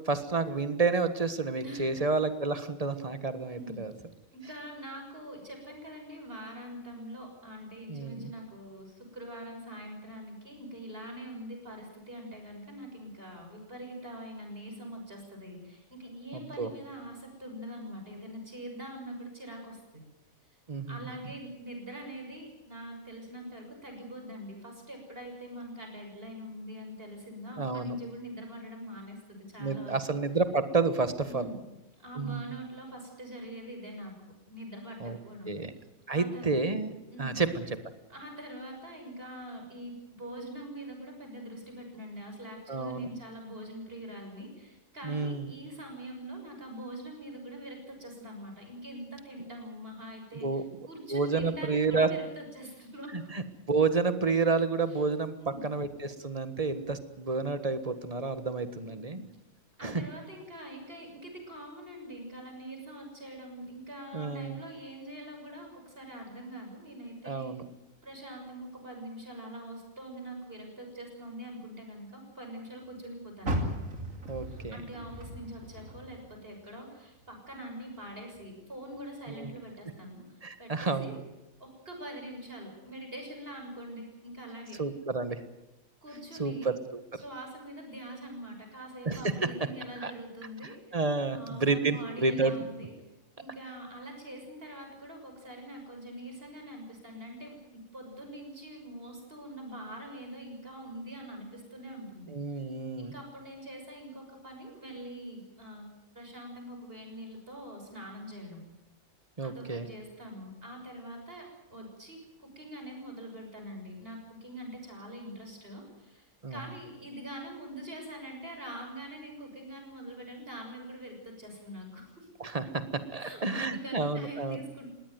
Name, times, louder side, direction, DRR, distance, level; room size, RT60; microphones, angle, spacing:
voice 1, 0.0-3.9 7.9-8.3 16.3-16.7 20.7-21.2 27.6-28.0 29.6-31.5 32.2-32.5 35.0-35.2 35.5-35.7 36.1-36.9 37.2-37.8 42.7-43.1 45.0-45.5 50.4-50.6 51.1-52.1 53.1-59.2 59.8-60.0 64.1-64.6 67.2-67.6 74.3-74.8 79.3-79.5 80.4-81.2 84.8-85.4 86.4-86.7 89.0-89.2 90.0-90.1 90.9-92.5 102.3-103.1 109.4-109.9 116.4-116.6 122.4-124.6, right 4 dB, 25° right, 10 dB, 1.6 m, -30 dB
voice 2, 1.6-2.1 3.5-3.8 4.3-20.0 20.9-30.2 31.3-31.6 32.0-34.1 34.5-35.5 36.1-36.5 37.1-37.3 38.1-53.2 54.9-55.0 55.4-55.7 59.8-67.6 68.0-73.6 74.4-81.2 81.6-84.8 86.0-86.7 87.2-91.0 91.3-92.9 93.4-102.6 103.0-105.9 106.1-108.6 109.4-122.3 123.2-124.9, right 1 dB, 40° right, 2 dB, 6.9 m, -44 dB
Car, 73.4-76.7 77.1-78.5 78.9-79.0 79.6-79.7, equal, 70° right, 3.2 m, -37 dB
21.0 x 17.5 x 9.4 m, 0.97 s
omnidirectional pair, 1.4 m